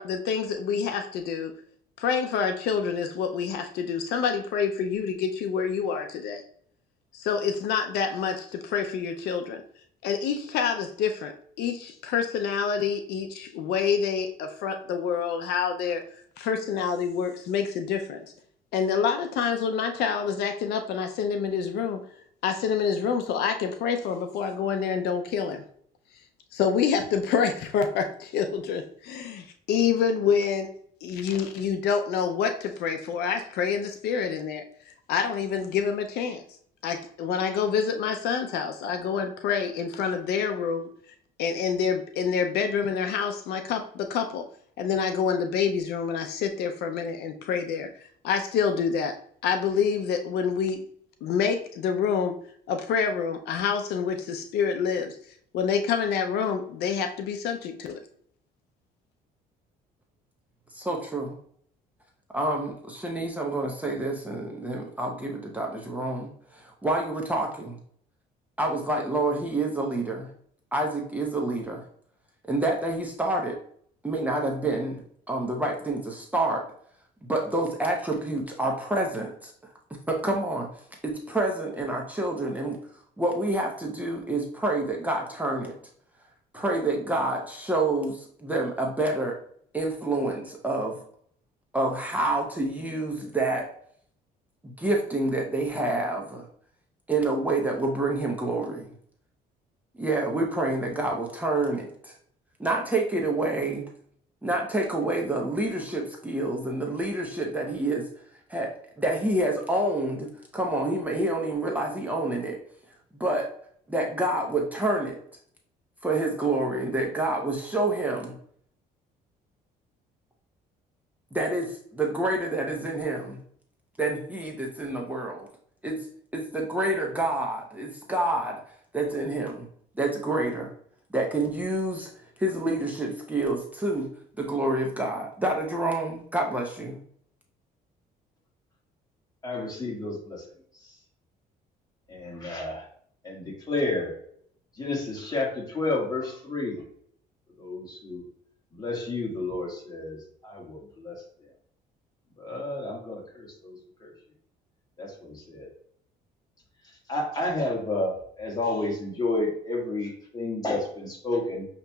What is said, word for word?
the things that we have to do. Praying for our children is what we have to do. Somebody prayed for you to get you where you are today. So it's not that much to pray for your children. And each child is different. Each personality, each way they affront the world, how their personality works makes a difference. And a lot of times when my child is acting up and I send him in his room, I send him in his room so I can pray for him before I go in there and don't kill him. So we have to pray for our children. Even when you you don't know what to pray for, I pray in the spirit in there. I don't even give him a chance. I when I go visit my son's house, I go and pray in front of their room and in their in their bedroom in their house, my couple, the couple. And then I go in the baby's room and I sit there for a minute and pray there. I still do that. I believe that when we make the room a prayer room, a house in which the Spirit lives, when they come in that room, they have to be subject to it. So true. Um, Shanice, I'm going to say this and then I'll give it to Doctor Jerome. While you were talking, I was like, Lord, he is a leader. Isaac is a leader. And that that he started may not have been um, the right thing to start, but those attributes are present. Come on. It's present in our children. And what we have to do is pray that God turn it. Pray that God shows them a better influence of, of how to use that gifting that they have in a way that will bring him glory. Yeah, we're praying that God will turn it. Not take it away, not take away the leadership skills and the leadership that he is had, that he has owned. Come on, he may, he don't even realize he owning it, but that God would turn it for his glory, and that God would show him that is the greater that is in him than he that's in the world. It's it's the greater God. It's God that's in him that's greater, that can use his leadership skills to the glory of God. Doctor Jerome, God bless you. I receive those blessings and uh, and declare Genesis chapter twelve, verse three. For those who bless you, the Lord says, I will bless them. But I'm going to curse those who curse you. That's what he said. I, I have, uh, as always, enjoyed everything that's been spoken.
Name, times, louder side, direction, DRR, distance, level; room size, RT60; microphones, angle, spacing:
voice 1, 0.0-1.5 2.0-6.4 7.1-9.6 10.0-16.0 16.4-18.2 18.7-22.0 22.4-25.6 26.5-30.7 31.0-34.6 35.1-36.4 36.8-40.9 41.4-44.5 44.8-49.2 49.4-50.8 51.2-52.4 52.7-55.2 55.5-58.0, left 6 dB, 75° left, 7 dB, 0.5 m, -27 dB
voice 2, 60.7-61.4 62.3-67.8 68.6-70.3 70.7-71.8 72.5-73.6 74.0-76.6 77.2-79.5 80.1-80.7 81.0-82.8 83.2-85.7 86.5-89.4 89.7-91.0 91.7-93.7 94.6-96.5 97.1-98.9 100.0-102.1 102.6-103.8 104.4-108.1 108.5-108.7 109.0-112.6 113.1-113.5 113.9-115.2 116.0-118.4 121.3-123.4 124.0-125.5 125.8-126.0 126.3-128.6 128.9-129.7 130.0-130.7 131.1-132.1 132.4-134.1 134.4-137.0, right 2 dB, 10° right, 0 dB, 0.7 m, -28 dB
voice 3, 139.4-140.4 140.8-140.9 142.1-142.8 143.2-144.2 144.7-146.8 147.6-148.2 148.7-151.5 152.4-154.1 155.0-155.7 157.1-161.7, left 2 dB, 25° left, -2 dB, 1.6 m, -31 dB
6.4 x 2.9 x 2.2 m, 0.63 s
cardioid pair, 110°, 17 cm